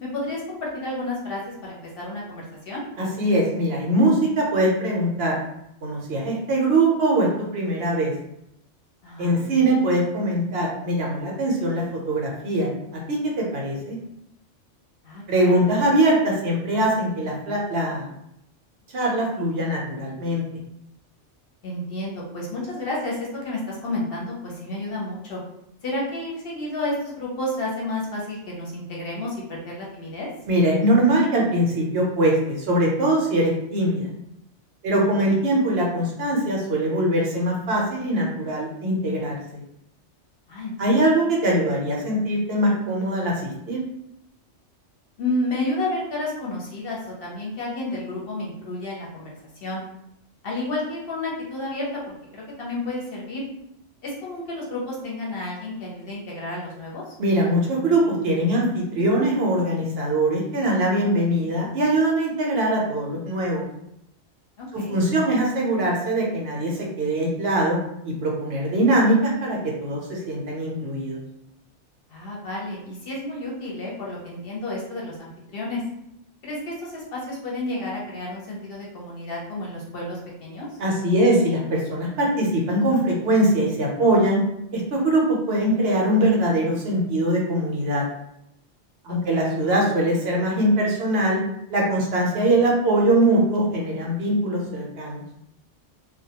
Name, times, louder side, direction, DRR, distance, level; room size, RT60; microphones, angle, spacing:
voice 1, 0.0-2.8 9.0-9.4 15.0-15.5 21.6-25.4 25.8-30.3 35.1-35.3 40.5-41.0 45.2-49.3 49.6-49.8 50.4-51.9 52.3-53.5 54.0-57.1 64.6-65.0 72.1-75.8 76.4-80.7 89.1-89.6, left 2 dB, 60° left, -4 dB, 0.8 m, -31 dB
voice 2, 3.0-5.4 5.8-7.3 7.5-8.1 9.2-12.7 13.1-14.0 15.3-18.1 18.9-20.4 30.5-34.1 34.8-39.3 40.8-43.8 57.2-63.6 64.7-66.7 67.0-67.8 68.0-71.2 80.8-84.4 84.7-88.0 89.0-91.4 91.7-95.2, right 1 dB, 65° right, -2 dB, 0.8 m, -22 dB
2.2 x 2.1 x 2.8 m, 0.80 s
omnidirectional pair, 1.2 m